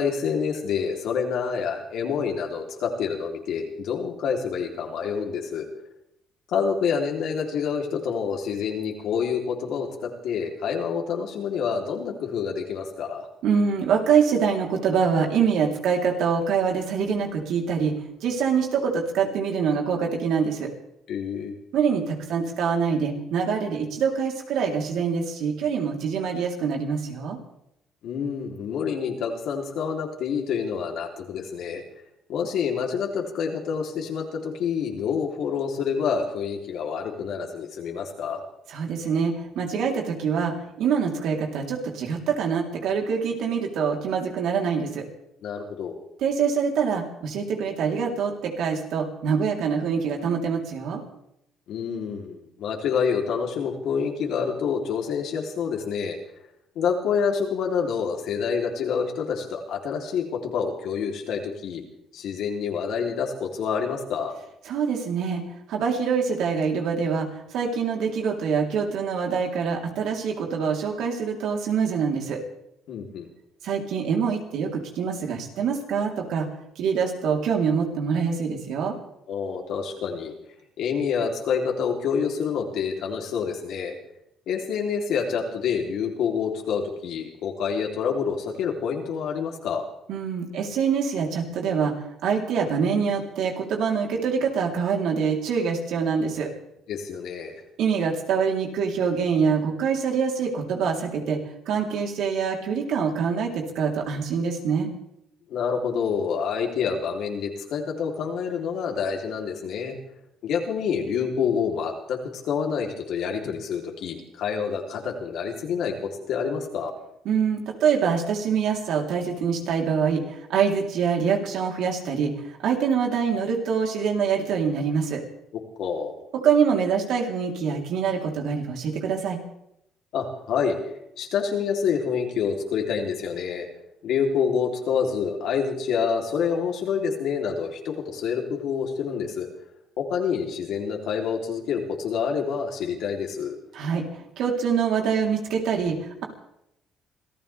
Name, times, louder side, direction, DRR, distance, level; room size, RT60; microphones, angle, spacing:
voice 1, 0.0-5.7 6.5-13.2 21.1-21.5 28.0-31.8 32.3-38.4 45.4-45.9 51.7-56.2 56.7-61.8 62.1-64.3 72.9-73.3 79.3-80.3 80.8-83.9 84.5-89.8 96.9-97.6 105.5-110.0 110.4-112.2 112.4-115.9 116.3-116.9 125.8-126.1 130.1-130.8 131.2-133.7 134.0-139.5 140.0-143.6, left 6 dB, 70° left, 1 dB, 3.4 m, -27 dB
voice 2, 13.4-17.9 18.2-20.7 21.7-27.4 38.7-45.0 46.2-51.0 64.7-65.4 65.7-72.4 73.6-76.5 76.8-79.0 90.1-91.9 92.2-96.5 97.8-101.4 101.7-104.9 117.3-122.3 122.6-125.2 126.3-129.4 143.7-144.0 144.4-146.2, right 6 dB, 70° right, 1 dB, 3.6 m, -25 dB
26.0 x 15.0 x 3.5 m, 0.80 s
cardioid pair, 100°, 0 cm